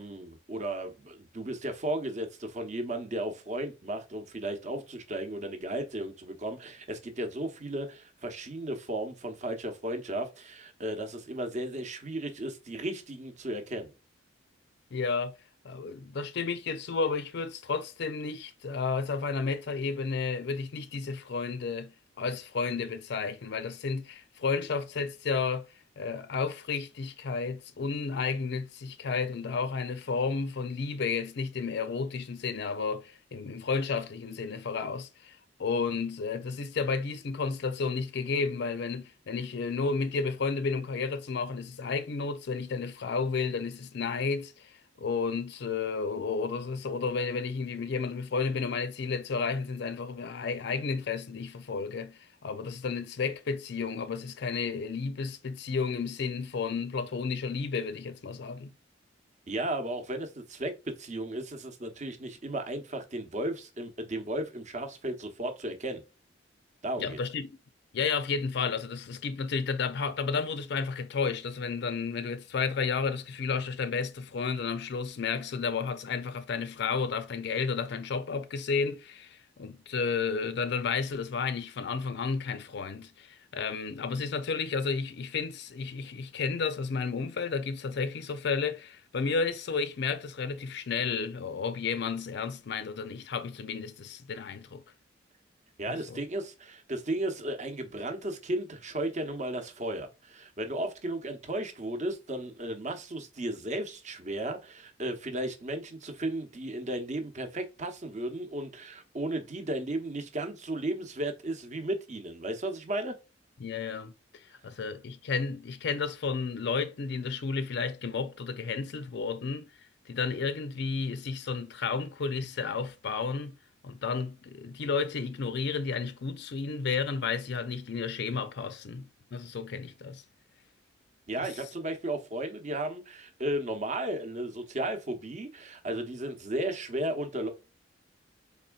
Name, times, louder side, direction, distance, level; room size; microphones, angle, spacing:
voice 1, 0.0-13.9 59.5-66.0 66.8-67.2 95.8-113.1 131.3-137.5, right 1 dB, 40° right, 0.8 m, -34 dB
voice 2, 14.9-15.3 15.6-25.7 26.0-58.7 67.0-67.6 67.9-94.8 95.9-96.2 113.6-114.1 114.5-119.7 120.1-123.6 123.8-130.2 131.4-131.5, left 5 dB, 60° left, 0.5 m, -32 dB
4.1 x 3.4 x 2.3 m
head